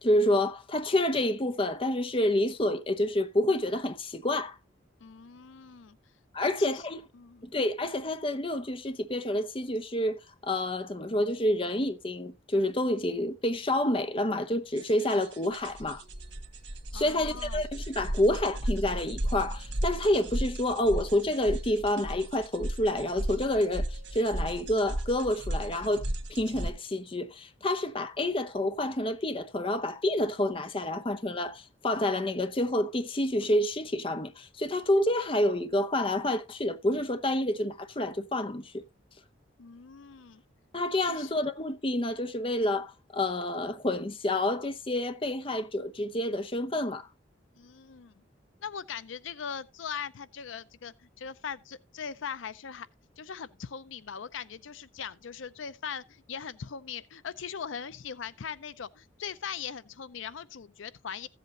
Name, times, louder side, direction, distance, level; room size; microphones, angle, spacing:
voice 1, 0.0-4.6 6.3-7.1 7.4-16.0 16.9-23.9 24.1-38.8 40.7-47.1, left 1 dB, 25° left, 0.7 m, -28 dB
voice 2, 5.0-6.0 6.4-6.8 7.1-7.5 16.9-17.6 39.6-40.4 41.0-41.3 47.6-48.1 48.6-52.9 53.2-61.3, left 7 dB, 80° left, 0.5 m, -40 dB
sound 1, 14.8-26.7, right 1 dB, 65° right, 1.5 m, -35 dB
15.0 x 7.9 x 2.9 m
head